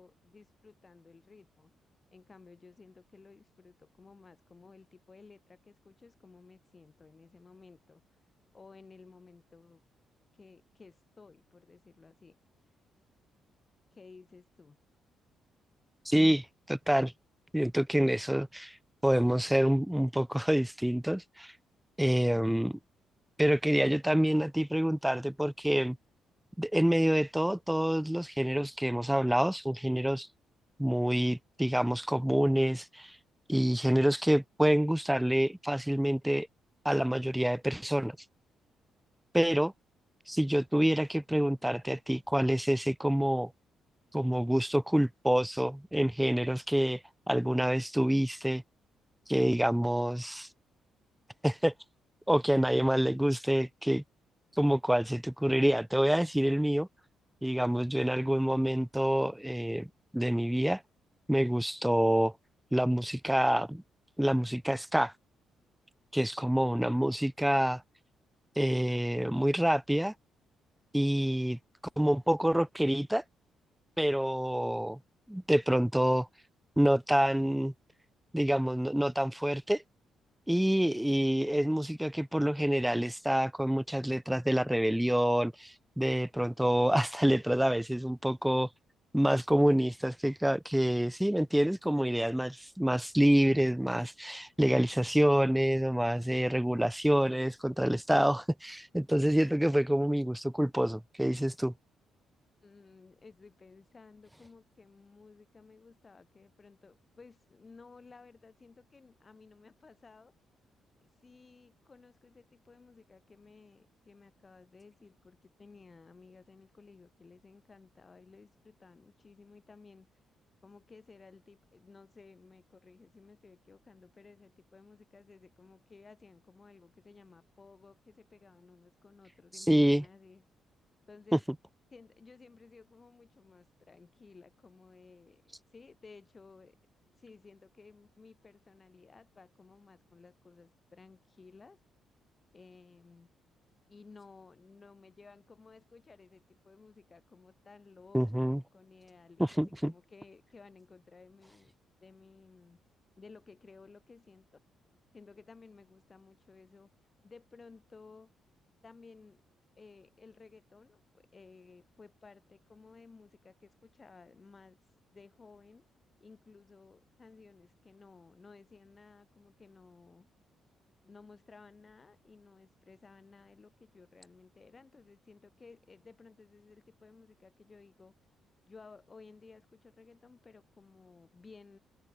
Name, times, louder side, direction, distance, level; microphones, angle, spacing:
voice 1, 0.0-1.7 2.1-8.0 8.5-9.8 10.3-12.4 13.9-14.8 102.6-110.3 111.0-120.1 120.6-130.4 131.1-131.4 131.9-136.8 137.2-141.8 142.5-143.3 143.9-151.7 152.0-152.8 153.2-154.6 155.1-156.9 157.2-158.3 158.8-159.4 159.8-164.8 165.1-165.8 166.2-170.3 171.0-178.1 178.6-181.8, left 4 dB, 30° left, 5.9 m, -56 dB
voice 2, 16.1-17.1 17.5-18.8 19.0-21.5 22.0-22.8 23.4-26.0 26.6-30.3 30.8-33.2 33.5-36.5 36.8-38.2 39.3-39.7 40.3-43.5 44.1-47.0 47.3-48.6 49.3-50.5 51.4-51.7 52.3-54.0 54.6-56.9 57.4-60.8 61.3-62.3 62.7-63.8 64.2-65.1 66.1-67.8 68.6-70.1 70.9-71.6 72.0-73.2 74.0-75.0 75.3-76.3 76.8-77.7 78.3-79.8 80.5-88.7 89.1-101.7 129.5-130.0 148.1-148.6 149.4-149.9, equal, 5° right, 0.5 m, -27 dB
cardioid pair, 90°, 0 cm